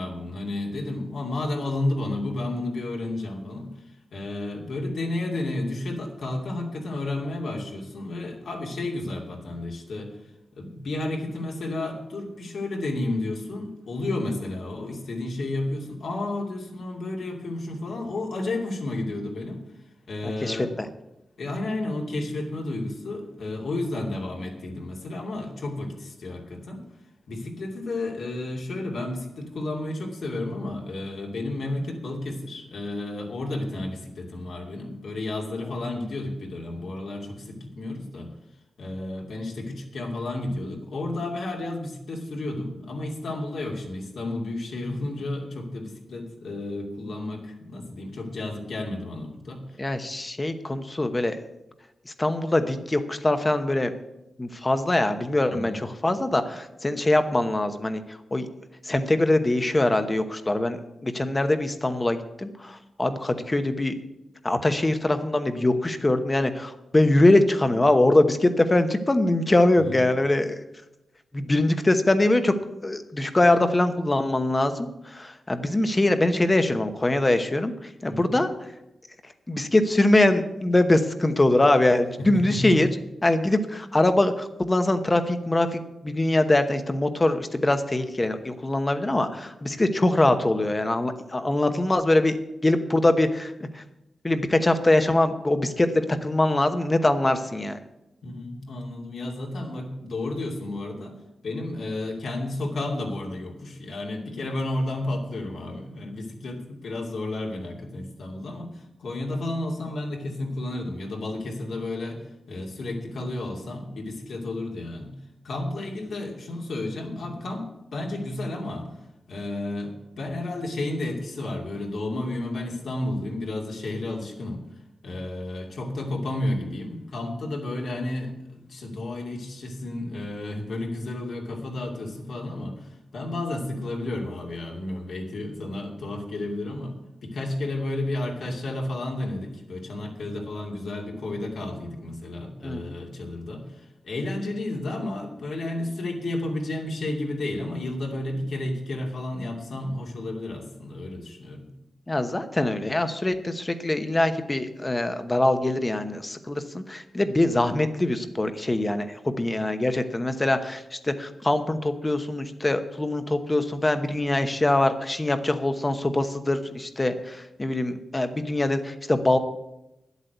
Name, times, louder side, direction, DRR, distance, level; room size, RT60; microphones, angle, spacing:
voice 1, 0.0-10.3 10.6-19.6 20.1-20.7 21.4-26.8 27.3-38.3 38.8-49.9 55.5-55.8 69.8-70.0 78.0-78.3 82.2-82.8 98.2-115.1 115.4-118.9 119.3-124.6 125.0-151.7, left 2 dB, 75° left, 0 dB, 2.6 m, -32 dB
voice 2, 20.2-20.6 49.8-51.4 52.1-53.9 54.4-58.0 58.3-58.5 58.8-63.9 64.4-70.6 71.3-72.5 72.8-77.7 78.0-78.5 79.5-82.9 83.2-92.4 92.6-93.8 94.2-97.8 142.6-143.0 152.1-169.4, left 1 dB, 20° left, 9 dB, 1.0 m, -23 dB
11.0 x 8.2 x 8.0 m, 0.92 s
wide cardioid pair, 115°, 0 cm